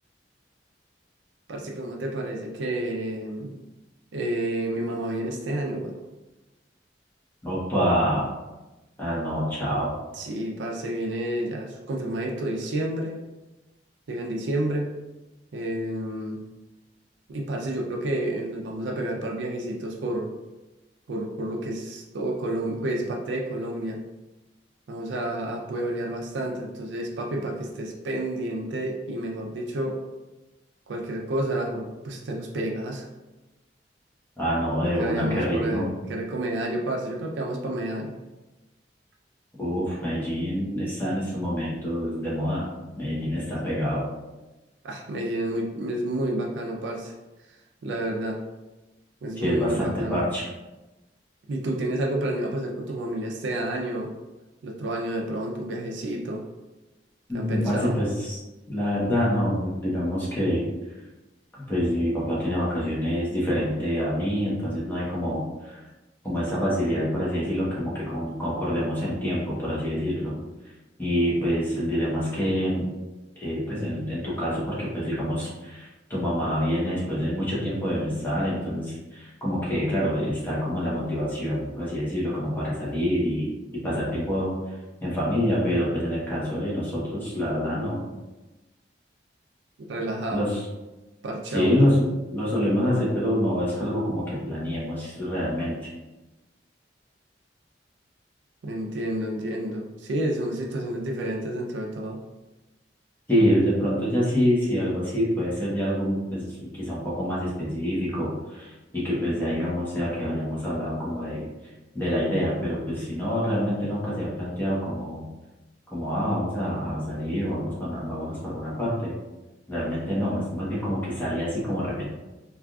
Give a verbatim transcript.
Parce, ¿cómo te parece que eh, mi mamá viene este año, weón? Opa, ah no, chao. Sí, parce, viene ya es confirmadito diciembre, llega en diciembre. em, y parce, yo creo que nos vamos a pegar par viajecitos por, por, por lo que es todo Colombia, pues parte de Colombia. Vamos a, a pueblear bastante. Entonces, papi, para que estés pendiente y mejor dicho, cualquier cosa, pues te nos pegas. Ah, no, Para de que una, qué vayamos por rico. ahí. Qué rico Medallo, parce. Yo creo que vamos para Medallo. Uf, Medellín está en estos momentos de moda. Medellín está pegado. Ah, Medellín es muy, es muy bacano, parce. La verdad, es Sí, es muy, muy bastante bacano. parche. ¿Y tú tienes algo planeado para hacer con tu familia este año? El otro año de pronto, un viajecito. ¿Qué han Mm, Parce, pensado? pues la verdad no, digamos que pues mi papá tiene vacaciones diferente a mí, entonces no hay como, como esa facilidad, por así decirlo, como que con- concordemos en tiempo, por así decirlo. Y pues el dilema es que, eh, pues en, en tu caso, porque pues digamos, tu mamá viene después de mucho tiempo de no estar, entonces como que, claro, está como la motivación, por así decirlo, como para salir y, y pasar tiempo en familia, pero pues en el caso de nosotros, la verdad no. Relajados, Los, sí, parchados. los, lo solemos hacer, pero no es algo como que planeemos realmente. Entiendo, entiendo. Sí, son situaciones diferentes dentro de todo. Sí, de pronto ya sí, sí, algo así, puede ser ya algo pues, quizá un poco más específico y que pues ya digamos sea que hayamos hablado como de, de la idea, pero pues si no, realmente nunca se ha planteado como, como ah, vamos a, a salir, vamos para, vamos para una parte. Realmente no, es más bien como que sale así como repentino.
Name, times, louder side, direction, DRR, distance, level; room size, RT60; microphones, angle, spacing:
voice 1, 1.5-3.5 4.1-6.0 10.1-13.2 14.1-14.9 15.5-16.4 17.3-20.3 21.1-24.0 24.9-30.0 30.9-33.1 34.8-38.2 44.8-47.1 47.5-48.4 49.2-50.2 51.5-54.1 54.6-56.5 57.3-58.0 83.8-84.1 89.8-90.4 91.2-91.8 98.6-102.2, right 1 dB, 85° right, 0 dB, 0.4 m, -30 dB
voice 2, 7.4-8.3 9.0-9.9 34.4-35.9 39.6-42.7 43.0-44.1 49.4-50.5 57.3-58.4 58.7-60.7 61.6-65.8 66.2-70.3 71.0-72.9 73.4-84.5 85.0-88.0 90.3-90.6 91.4-95.9 103.3-111.5 111.9-115.2 115.9-119.1 119.7-122.1, equal, 10° left, -8 dB, 0.9 m, -26 dB
3.4 x 2.4 x 2.3 m, 1.1 s
head